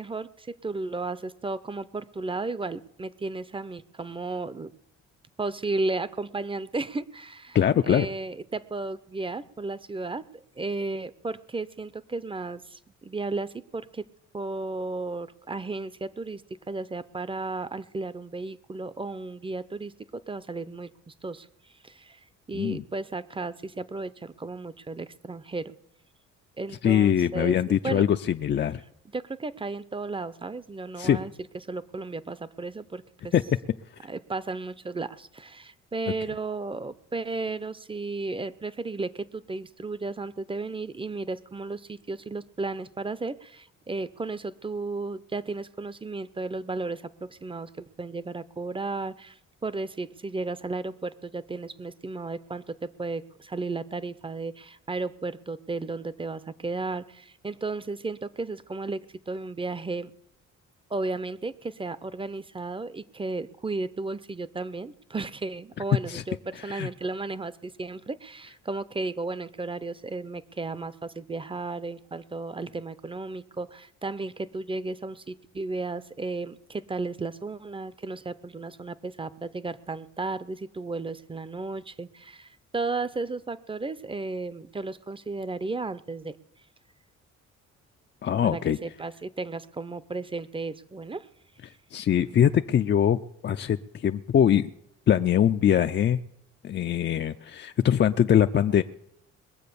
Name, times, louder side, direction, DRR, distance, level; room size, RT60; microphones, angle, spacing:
voice 1, 0.0-4.7 5.4-14.0 14.3-16.4 16.7-21.5 21.8-22.2 22.5-25.7 26.6-27.6 27.8-28.0 29.1-31.3 31.6-33.3 34.0-59.0 59.3-60.1 60.9-86.4 88.4-91.3, right 3 dB, 15° right, 18 dB, 0.6 m, -34 dB
voice 2, 7.5-8.1 22.5-22.8 26.8-28.8 31.0-31.2 33.3-33.4 66.1-66.2 66.6-66.9 88.2-88.8 91.9-94.7 95.1-96.2 96.6-98.8, left 9 dB, 35° left, 8 dB, 0.4 m, -22 dB
21.0 x 7.6 x 6.9 m, 0.80 s
cardioid pair, 90°, 30 cm